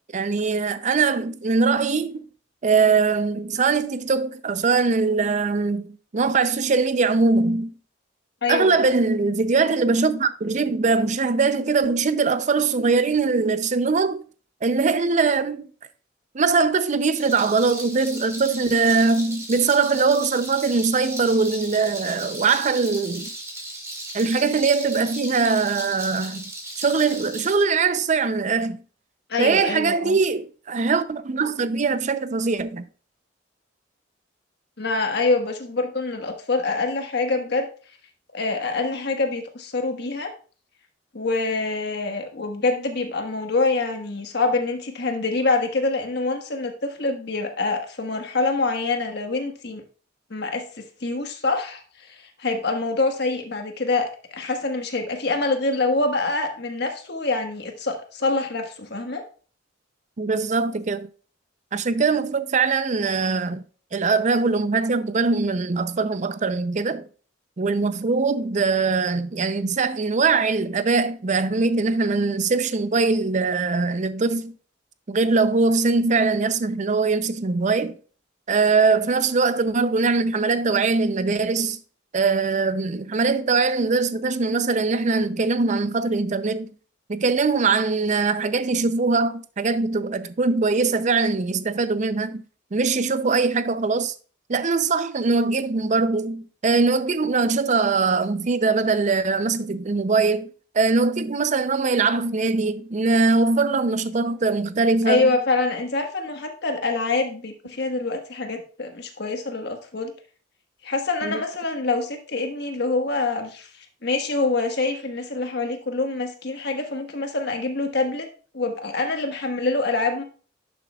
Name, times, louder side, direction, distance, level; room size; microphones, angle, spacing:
voice 1, 0.1-2.2 2.6-7.7 8.5-14.2 14.6-15.7 16.3-23.3 24.1-26.4 26.8-28.8 29.4-32.9 60.2-61.1 61.7-63.6 63.9-67.0 67.6-74.5 75.1-78.0 78.5-81.8 82.1-86.7 87.1-92.4 92.7-94.1 94.5-100.5 100.7-105.3 111.2-111.4, right 4 dB, 40° right, 0.5 m, -22 dB
voice 2, 8.4-8.9 29.3-30.2 34.8-37.7 38.3-40.3 41.1-49.8 50.3-50.6 51.0-51.8 52.4-59.2 105.1-110.1 110.8-113.7 114.0-118.3 118.5-120.2, left 3 dB, 60° left, 1.4 m, -25 dB
Rattle, 17.0-27.6, right 1 dB, 15° right, 2.3 m, -36 dB
11.0 x 7.3 x 2.3 m
head